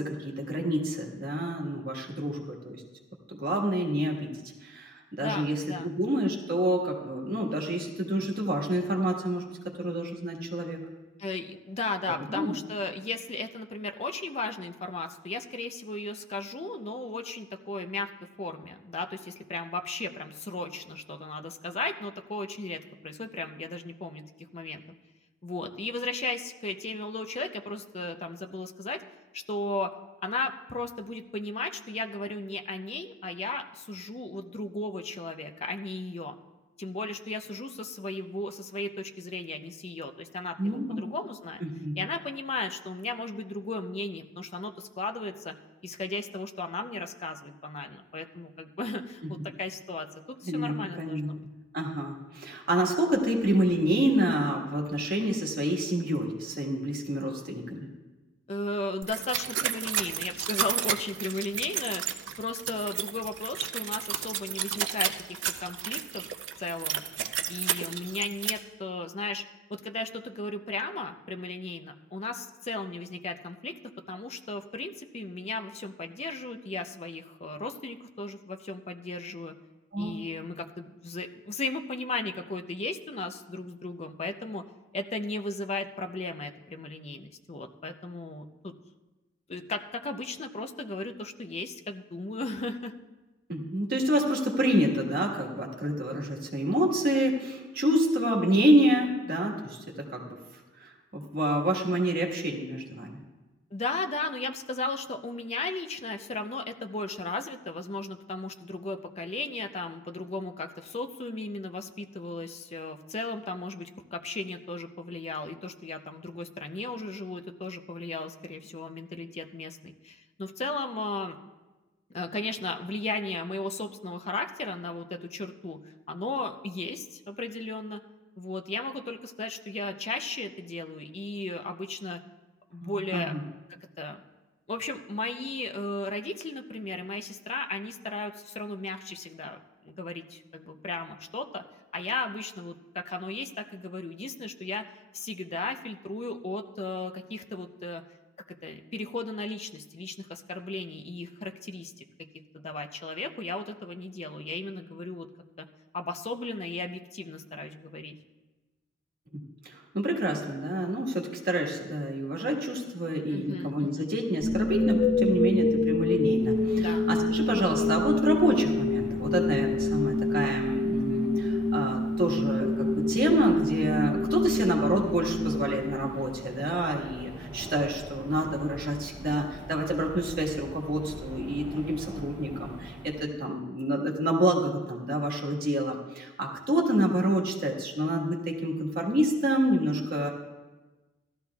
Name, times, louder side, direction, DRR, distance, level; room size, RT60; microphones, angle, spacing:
voice 1, 0.0-2.8 3.3-4.3 4.6-9.5 9.8-10.8 12.1-12.5 40.6-41.0 41.6-41.9 50.4-51.3 51.7-57.9 79.9-80.1 93.5-99.8 100.1-100.3 100.8-103.2 132.8-133.4 159.6-190.3, right 1 dB, 55° right, 1 dB, 1.6 m, -28 dB
voice 2, 5.2-5.9 11.2-18.1 18.4-24.2 24.5-24.8 25.4-29.0 29.3-29.9 30.2-36.3 36.8-41.6 42.0-45.5 45.8-51.5 58.5-62.0 62.4-67.0 67.5-69.4 69.7-73.7 74.1-79.5 80.0-84.6 84.9-88.7 89.5-92.9 103.7-121.4 122.1-128.0 128.4-132.2 132.7-133.3 134.0-134.2 134.7-141.6 141.9-144.9 145.1-148.0 148.6-151.9 152.5-155.3 155.6-155.7 155.9-158.2 163.3-164.1 166.7-167.1, left 3 dB, 35° left, 8 dB, 0.5 m, -35 dB
sound 1, 59.0-68.5, right 10 dB, 80° right, 0.5 m, -32 dB
sound 2, 164.4-176.4, left 2 dB, 15° left, 1.5 m, -27 dB
sound 3, 166.4-183.2, right 1 dB, 30° right, 2.2 m, -45 dB
15.5 x 13.0 x 2.3 m, 1.2 s
head